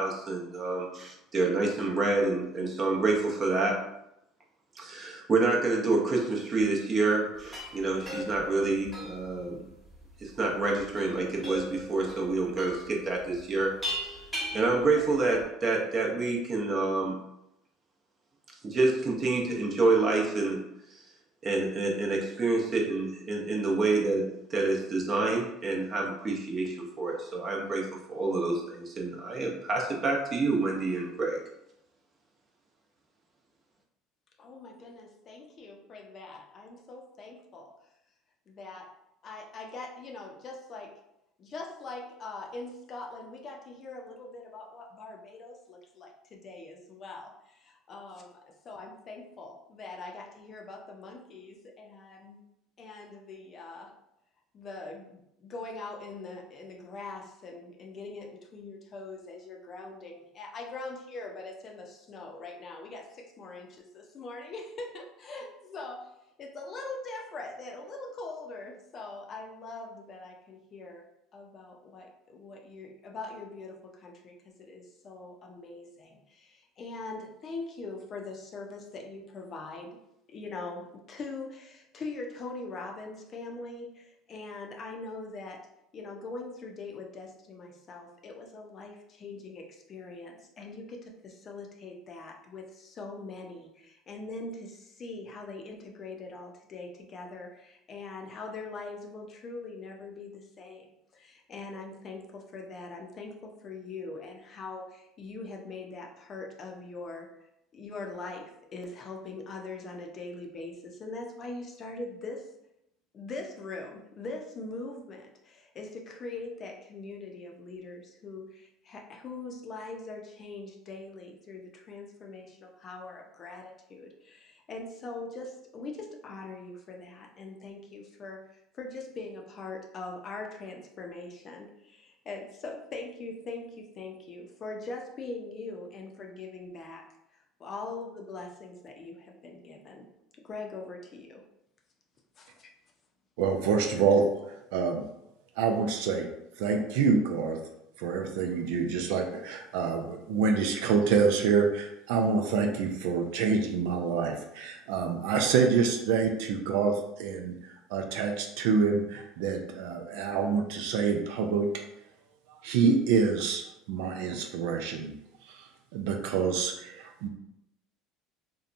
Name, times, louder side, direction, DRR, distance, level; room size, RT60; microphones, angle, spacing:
voice 1, 0.0-3.8 4.8-9.6 10.2-13.7 14.5-17.2 18.6-21.0 21.4-31.4, right 3 dB, 35° right, -1 dB, 0.7 m, -28 dB
sound 1, 7.3-15.4, equal, 5° right, 1.1 m, -40 dB
voice 2, 34.4-37.7 38.5-38.9 39.2-41.0 41.4-52.4 52.8-53.9 54.5-66.1 66.4-71.0 71.3-80.0 80.3-85.6 85.9-107.3 107.7-112.5 113.1-137.0 137.6-140.1 140.4-141.4 142.4-142.7, left 3 dB, 45° left, 1 dB, 0.5 m, -42 dB
voice 3, 143.4-145.0 145.6-146.3 146.6-147.6 148.0-161.7 162.5-165.1 165.5-167.3, right 5 dB, 80° right, 4 dB, 0.3 m, -27 dB
2.8 x 2.2 x 2.5 m, 0.83 s
supercardioid pair, 90°, 0 cm